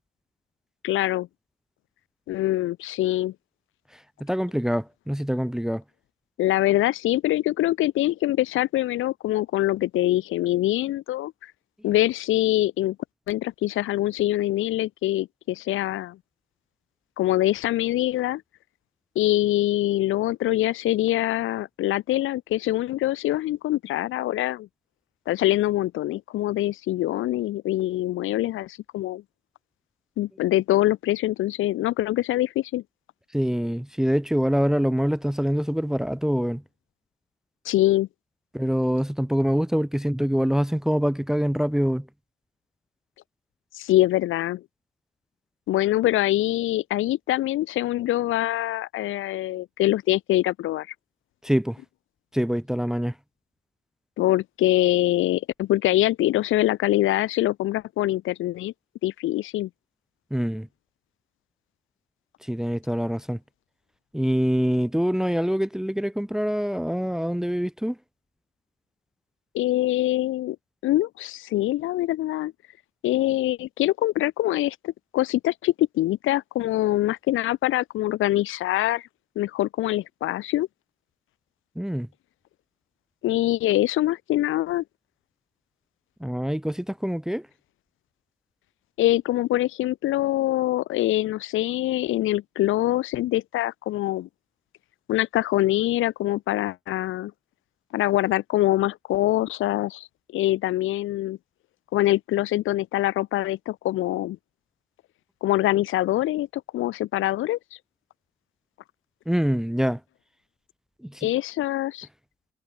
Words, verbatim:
Claro. Mm, sí. Está complicado, no sé si está complicado. La verdad sí, pero yo creo que tienes que empezar primero como con lo que te dije, midiendo, ver si encuentras quizás algún sillón en L que, que sea como de esa medida y lo otro ya sería la tela, que según yo sí vas a encontrar ahora. Están saliendo montones como de sillones y muebles así como de todos los precios, entonces no creo que sea difícil. Sí, sí, de hecho igual ahora los muebles están saliendo súper baratos, weón. Sí, Pero eso tampoco me gusta porque siento que igual los hacen como para que caguen rápido, weón. sí es verdad. Bueno, pero ahí, ahí también, según yo, va eh, que los tienes que ir a probar. Sí, pues, sí, pues ahí está la maña. Porque, porque ahí al tiro se ve la calidad, si lo compras por internet, difícil. Mm, sí, tenéis toda la razón. ¿Y tú no hay algo que te le quieres comprar a, a, a dónde vivís tú? Eh, no sé, la verdad. Eh, quiero comprar como estas cositas chiquititas, como más que nada para como organizar mejor como el espacio. Mm, Y eso más que nada. ¿hay cositas como qué? Eh, como por ejemplo, eh, no sé, en el closet de estas como una cajonera como para, para guardar como más cosas. Eh, también como en el closet donde está la ropa de estos como, como organizadores, estos como separadores. Mm, ya. Sí, Esas.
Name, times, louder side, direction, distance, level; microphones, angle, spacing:
voice 1, 0.8-1.3 2.3-3.3 6.4-11.5 11.8-12.9 13.3-16.2 17.2-18.4 19.1-24.7 25.3-29.2 30.2-32.8 37.6-38.1 43.7-44.6 45.7-50.9 54.2-58.7 59.0-59.7 69.5-70.6 70.8-72.5 73.0-79.1 79.3-80.7 83.2-84.8 89.0-94.3 95.1-97.3 97.9-100.1 100.3-101.4 101.9-104.4 105.4-107.6 111.2-112.1, left 15 dB, 85° left, 1.6 m, -24 dB
voice 2, 3.9-5.8 33.3-36.6 38.5-42.1 51.4-51.8 52.3-53.1 60.3-60.7 62.4-63.4 64.1-68.0 81.8-82.1 86.2-87.5 109.3-110.0 111.0-111.3, equal, 5° right, 1.0 m, -25 dB
cardioid pair, 90°, 20 cm